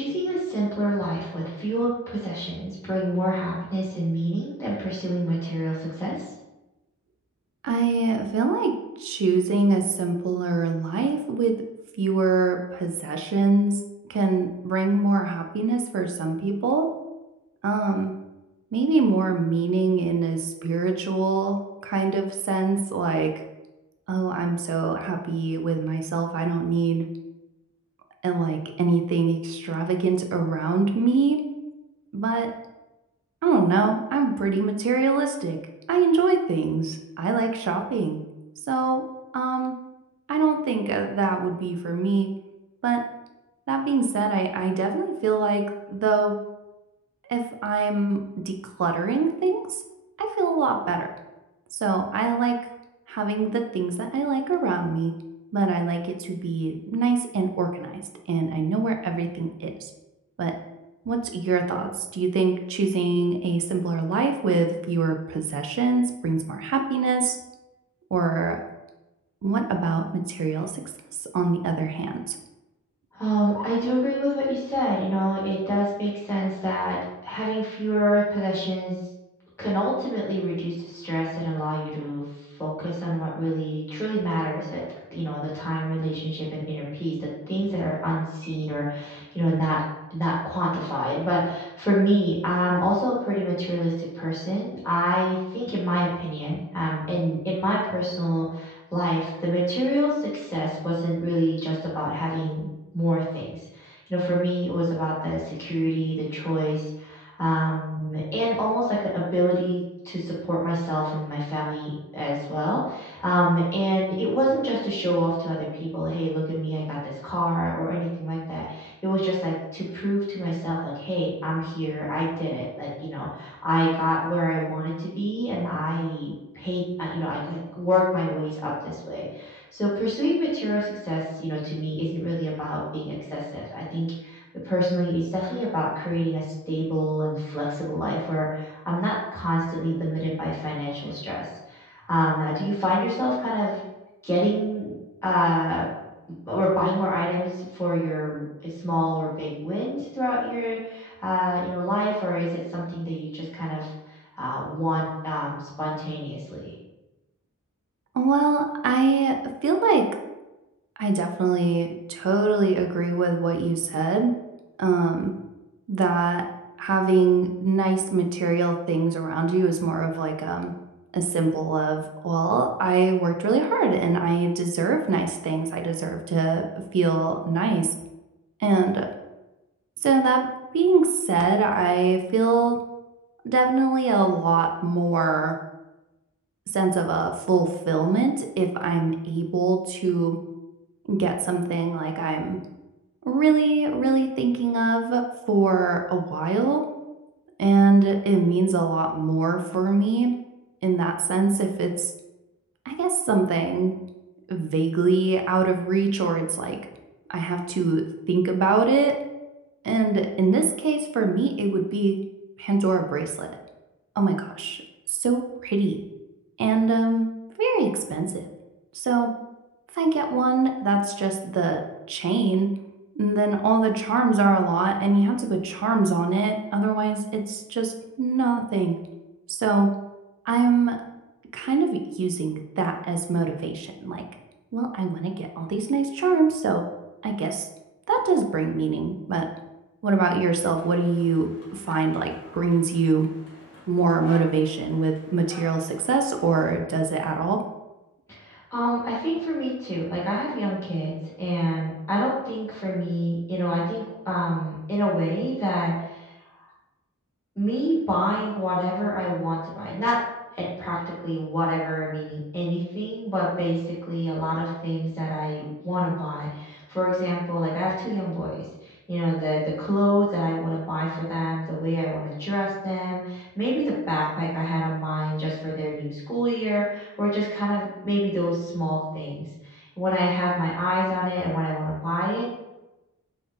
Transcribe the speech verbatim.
Choosing a simpler life with fewer possessions bring more happiness and meaning than pursuing material success? I feel like choosing a simpler life with fewer possessions can bring more happiness for some people. Um, Maybe more meaning in a spiritual kind of sense, like, oh, I'm so happy with myself. I don't need uh, like anything extravagant around me. But I don't know. I'm pretty materialistic. I enjoy things. I like shopping. So, um, I don't think uh, that would be for me. But that being said, I, I definitely feel like, though, if I'm decluttering things, I feel a lot better. So, I like having the things that I like around me, but I like it to be nice and organized, and I know where everything is. But what's your thoughts? Do you think choosing a simpler life with fewer possessions brings more happiness? Or what about material success on the other hand? Um, I do agree with what you said. You know, it does make sense that having fewer possessions can ultimately reduce the stress and allow you to focus on what really truly matters at, you know, the time, relationship, and inner peace, the things that are unseen or, you know, not not quantified. But for me, I'm also a pretty materialistic person. I think, in my opinion, um, in in my personal life, the material success wasn't really just about having more things. You know, for me, it was about the security, the choice, um, and almost like the ability to support myself and my family as well. Um, and it wasn't just to show off to other people, hey, look at me, I got this car or anything like that. It was just like to prove to myself, like, hey, I'm here, I did it. Like, you know, I got where I wanted to be and I paid, uh, you know, I like worked my ways up this way. So pursuing material success, you know, to me isn't really about being excessive. I think uh, personally, it's definitely about creating a stable and flexible life where I'm not constantly limited by financial stress. Um, uh, do you find yourself kind of getting uh or buying more items for your uh, small or big wins throughout your uh you know life, or is it something that you just kind of uh want um spontaneously? Well, I feel like I definitely totally agree with what you said. Um, that having nice material things around you is more of like um, a symbol of, well, I worked really hard and I deserve nice things. I deserve to feel nice. And so, that being said, I feel definitely a lot more sense of a fulfillment if I'm able to get something like I'm really, really thinking of for a while. And it means a lot more for me in that sense if it's, I guess, something vaguely out of reach or it's like I have to think about it. And in this case, for me, it would be Pandora bracelet. Oh my gosh, so pretty and um, very expensive. So if I get one that's just the chain, then all the charms are a lot, and you have to put charms on it. Otherwise, it's just nothing. So I'm kind of using that as motivation. Like, well, I want to get all these nice charms, so I guess that does bring meaning. But what about yourself? What do you find like brings you more motivation with material success, or does it at all? Um, I think for me too, like I have young kids and I don't think for me, you know, I think um in a way that me buying whatever I want to buy, not at practically whatever, meaning anything, but basically a lot of things that I want to buy. For example, like I have two young boys, you know, the the clothes that I want to buy for them, the way I want to dress them, maybe the backpack I had on mind just for their new school year, or just kind of maybe those small things. When I have my eyes on it and when I want to buy it,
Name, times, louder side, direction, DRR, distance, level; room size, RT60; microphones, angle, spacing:
voice 1, 0.0-6.2 73.1-79.0 79.6-82.2 82.6-84.8 85.1-89.8 90.1-143.8 144.2-145.0 145.2-145.9 146.4-156.7 248.3-256.3 257.5-260.2 260.5-282.4, equal, 10° left, -6 dB, 1.2 m, -26 dB
voice 2, 7.6-8.7 9.0-11.5 12.0-13.7 14.1-16.9 17.6-18.1 18.7-23.3 24.1-27.1 28.2-31.4 32.1-32.5 33.4-35.6 35.9-38.2 38.7-39.0 39.3-39.7 40.3-42.3 42.8-43.0 43.7-45.6 45.9-46.3 47.3-48.2 48.5-49.6 50.2-51.1 51.8-52.6 53.1-55.1 55.5-58.0 58.3-59.7 60.4-60.5 61.1-67.4 68.1-68.6 69.4-70.7 71.3-72.3 158.1-159.4 159.6-160.1 161.0-164.3 164.8-165.3 165.9-166.4 166.8-170.7 171.1-176.7 176.9-177.9 178.6-179.1 180.0-180.5 180.7-182.8 183.4-185.6 186.7-190.4 191.1-192.6 193.2-195.2 195.5-196.8 197.6-200.3 200.8-202.1 202.9-203.9 204.5-206.8 207.3-209.2 209.8-212.2 212.6-213.5 214.2-214.8 215.2-216.0 216.6-217.3 217.6-218.5 218.9-219.3 220.0-221.8 222.1-222.7 223.2-227.9 228.2-229.0 229.5-229.9 230.5-231.0 231.5-234.2 234.7-236.8 237.2-237.7 238.1-239.4 240.0-243.3 243.9-247.6, right 4 dB, 60° right, 5 dB, 0.3 m, -23 dB
sound 1, 240.8-246.7, left 1 dB, 55° left, 1.0 m, -45 dB
4.0 x 3.2 x 2.5 m, 0.99 s
head